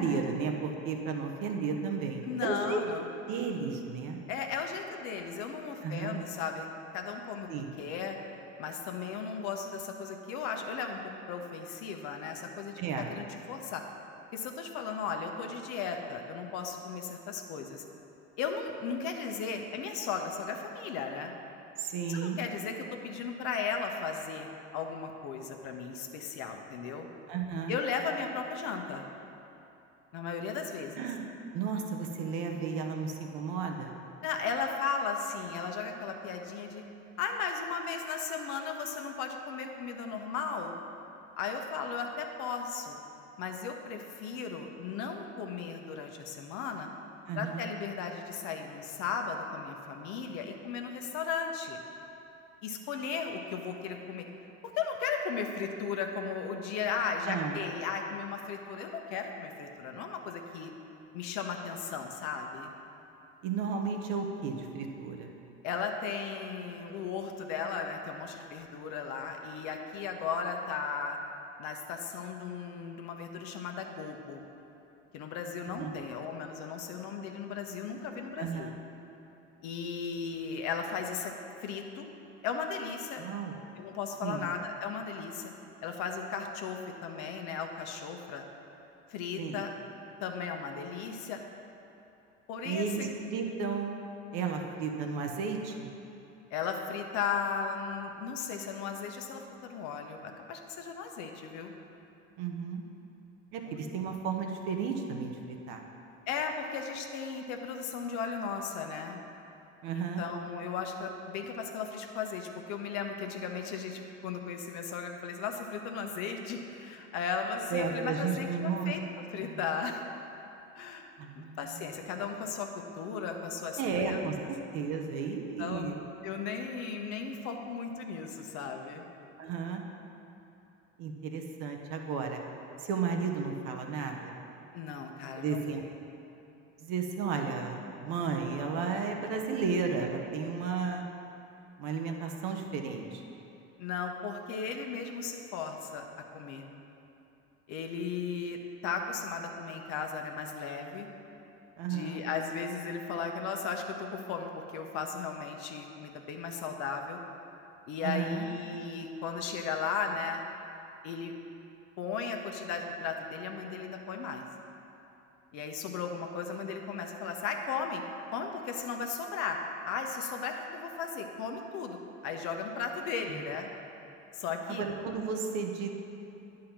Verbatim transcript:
né, porque pra não ofender também. É o jeito Não. deles, né. É é o jeito deles, eu não ofendo, Aham. sabe, cada um come o que Sim. quer, mas também eu não gosto dessa coisa que eu acho eu levo um pouco pra ofensiva, né, essa coisa de ficar É. querendo te forçar. Porque se eu tô te falando: "Olha, eu tô de dieta, eu não posso comer certas coisas", eu não não quer dizer é minha sogra, sogra é família, né. Isso não quer Sim. dizer que eu tô pedindo pra ela fazer alguma coisa pra mim especial, entendeu. Eu Aham. levo a minha própria janta, na maioria das vezes. Nossa, você leva e ela não se incomoda? Não, ela fala assim, ela joga aquela piadinha de: "Ai, mas uma vez na semana você não pode comer comida normal?" Aí eu falo: "Eu até posso, mas eu prefiro não comer durante a semana pra ter a Aham. liberdade de sair no sábado com a minha família e comer no restaurante. Escolher o que eu vou querer comer, porque eu não quero comer fritura como o dia, ah, Hã. jaquei, ai, comi uma fritura", eu não quero comer fritura, não é uma coisa que me chama atenção, sabe. E normalmente é o que de fritura? Ela tem o horto dela, né, tem um monte de verdura lá, e aqui agora tá na estação de um de uma verdura chamada gobo, que no Brasil não tem, ou ao menos eu não sei o nome dele no Brasil, nunca vi no Brasil. Aham. E ela faz isso frito, é uma delícia, Uau. eu não posso falar Sim. nada, é uma delícia. Ela faz o carchofi também, né, alcachofra frita, Sim. também é uma delícia. E Porém, eles assim fritam ela frita no azeite? Ela frita, não sei se é no azeite ou se ela frita no óleo, é capaz que seja no azeite, viu. Uhum. É, porque eles têm uma forma diferente também de fritar. É, porque a gente tem tem a produção de óleo nossa, né. Aham. Então eu acho que é bem capaz que ela frite com azeite, porque eu me lembro que antigamente a gente, quando eu conheci minha sogra, eu falei assim: "Nossa, frita no azeite?" Aí ela falou assim, eu É, falei: pra "Mas gente azeite não é feito pra fritar." Paciência, cada um com a sua cultura, com as suas É, com crenças. certeza. E Então, e eu nem nem foco muito nisso, sabe. Aham. Interessante. Agora, seu marido não fala nada? Não, cara, Por não. exemplo, dizer assim: "Olha, mãe, ela é brasileira, ela tem uma uma alimentação diferente." Não, porque ele mesmo se força a comer. Ele tá acostumado a comer em casa, né, mais leve, de Aham. às vezes ele falar que: "Nossa, eu acho que eu tô com fome", porque eu faço realmente comida bem mais saudável. E Aham. aí, quando chega lá, né, ele põe a quantidade do prato dele e a mãe dele ainda põe mais. E aí sobrou alguma coisa, a mãe dele começa a falar assim: "Ai, come, come porque senão vai sobrar. Ai, se sobrar, o que que eu vou fazer? Come tudo." Aí joga no prato dele, né. Só que Agora, quando você diz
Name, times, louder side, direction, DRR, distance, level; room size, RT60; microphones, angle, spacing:
voice 1, 0.0-2.8 3.3-4.2 5.8-6.2 7.5-7.7 12.8-13.1 21.8-22.4 27.3-27.8 31.0-33.9 47.3-47.7 57.3-57.6 63.4-65.3 75.6-75.9 78.4-78.8 83.2-83.6 84.2-84.5 89.4-89.6 92.6-93.9 94.3-95.9 102.4-102.8 103.5-105.8 109.8-110.2 117.7-118.9 119.4-119.6 121.2-121.9 123.8-126.0 129.4-129.8 131.0-132.4 132.8-134.4 135.4-135.8 136.8-141.0 141.8-143.2 151.8-152.2 158.0-158.5 173.3-173.4 174.7-175.9, right 5 dB, 60° right, 3 dB, 1.0 m, -33 dB
voice 2, 2.2-3.1 4.3-6.7 6.9-7.5 7.8-8.2 8.6-13.8 14.3-17.8 18.4-21.3 22.1-27.1 27.7-29.1 30.1-31.0 34.2-36.8 37.2-40.8 41.4-43.0 43.4-46.9 47.3-51.8 52.6-54.3 54.7-60.7 61.1-62.7 65.6-71.2 71.6-74.5 75.1-78.7 79.6-81.3 81.6-82.1 82.4-83.2 83.8-85.5 85.8-88.4 89.1-89.7 90.2-91.4 92.5-93.1 96.5-101.7 103.6-103.8 106.3-109.2 109.9-120.0 120.7-122.7 123.0-124.2 125.6-126.0 126.2-129.1 134.7-135.7 143.8-146.1 146.3-146.7 147.7-151.1 151.9-157.2 157.9-160.4 161.0-161.3 162.0-164.4 165.5-168.0 168.3-169.6 169.8-172.0 172.2-173.7 174.3-174.8, left 6 dB, 55° left, 4 dB, 0.9 m, -36 dB
9.9 x 3.8 x 5.8 m, 2.9 s
hypercardioid pair, 70°, 35 cm